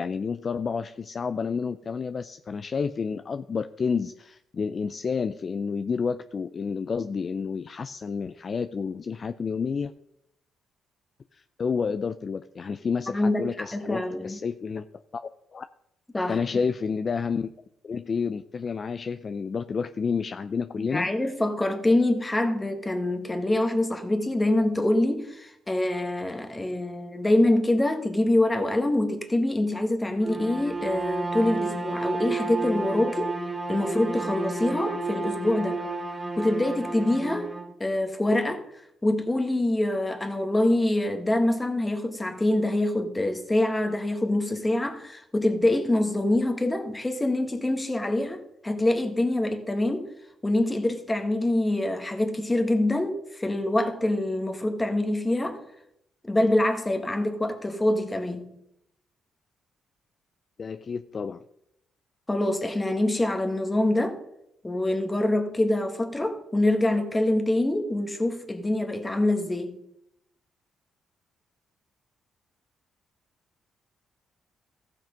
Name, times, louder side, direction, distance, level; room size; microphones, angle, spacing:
voice 1, 0.0-9.9 11.3-14.9 15.1-15.2 15.5-15.7 16.3-17.5 17.8-21.1 60.6-61.4, left 5 dB, 40° left, 0.4 m, -30 dB
voice 2, 13.1-14.4 16.1-16.4 20.8-33.3 33.7-35.8 36.4-37.5 37.8-38.6 39.0-50.1 50.4-55.6 56.3-58.5 62.3-64.2 64.6-69.8, left 1 dB, 15° left, 1.5 m, -25 dB
Bowed string instrument, 30.2-37.7, right 3 dB, 15° right, 1.1 m, -31 dB
14.5 x 6.1 x 5.1 m
cardioid pair, 90°, 0 cm